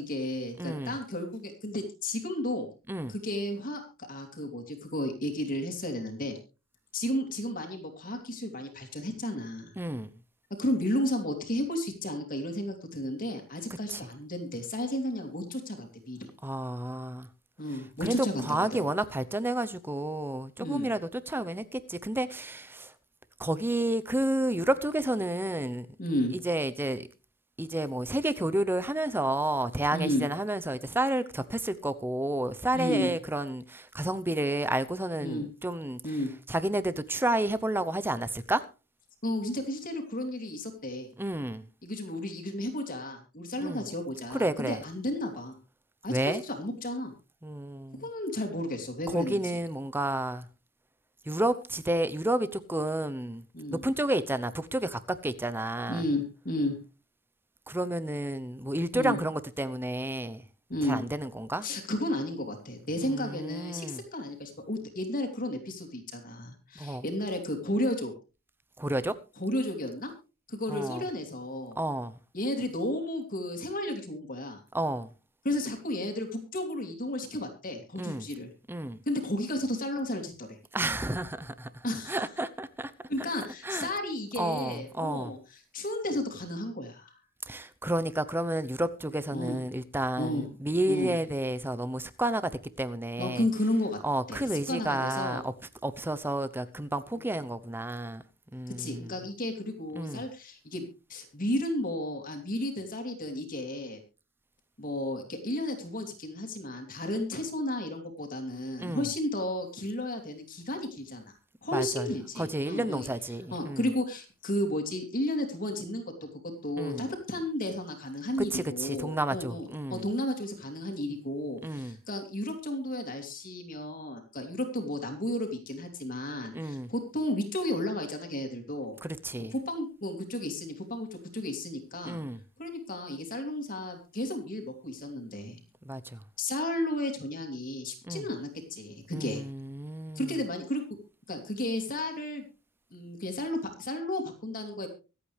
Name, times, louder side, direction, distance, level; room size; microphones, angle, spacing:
voice 1, 0.0-2.7 3.1-6.4 6.9-9.7 10.6-16.3 17.6-18.9 20.6-20.9 26.0-26.4 29.9-30.3 32.7-33.1 35.2-35.5 36.0-36.3 39.2-41.1 41.8-45.5 46.0-47.1 48.0-49.4 53.5-53.8 55.9-56.8 58.9-59.2 60.7-61.0 61.6-68.1 69.4-70.1 70.5-71.8 72.3-74.6 75.4-78.5 79.1-80.6 81.8-82.2 83.1-87.1 89.3-89.6 90.2-90.5 90.9-91.1 93.2-94.0 94.3-94.4 94.7-95.4 97.1-97.2 98.8-104.0 104.8-111.2 111.6-113.1 113.5-129.0 129.4-132.2 132.6-135.6 136.4-139.4 140.2-140.8 141.3-142.4 142.9-144.9, left 1 dB, 40° left, 2.7 m, -33 dB
voice 2, 0.6-0.9 2.9-3.1 9.8-10.1 13.9-14.0 16.4-17.3 17.7-22.9 23.4-25.9 26.3-27.1 27.6-36.0 36.5-38.6 41.2-41.6 43.6-43.8 44.3-44.8 46.1-46.4 47.4-48.1 49.1-50.5 51.3-53.4 53.7-56.0 57.7-60.4 60.8-61.7 63.0-64.0 66.8-67.0 68.8-69.2 70.7-71.1 71.8-72.2 74.7-75.1 78.0-78.3 78.7-79.0 80.7-82.9 83.6-83.9 84.4-85.3 87.5-92.5 92.8-93.5 94.0-95.5 95.8-98.2 98.5-99.1 99.9-100.3 108.8-109.1 111.7-112.1 112.4-113.9 116.8-117.1 118.4-120.0 121.6-122.0 126.5-126.9 129.0-129.5 132.0-132.4 135.8-136.2 138.0-138.2 139.1-140.4, right 1 dB, 10° right, 0.7 m, -31 dB
25.0 x 8.5 x 3.3 m
head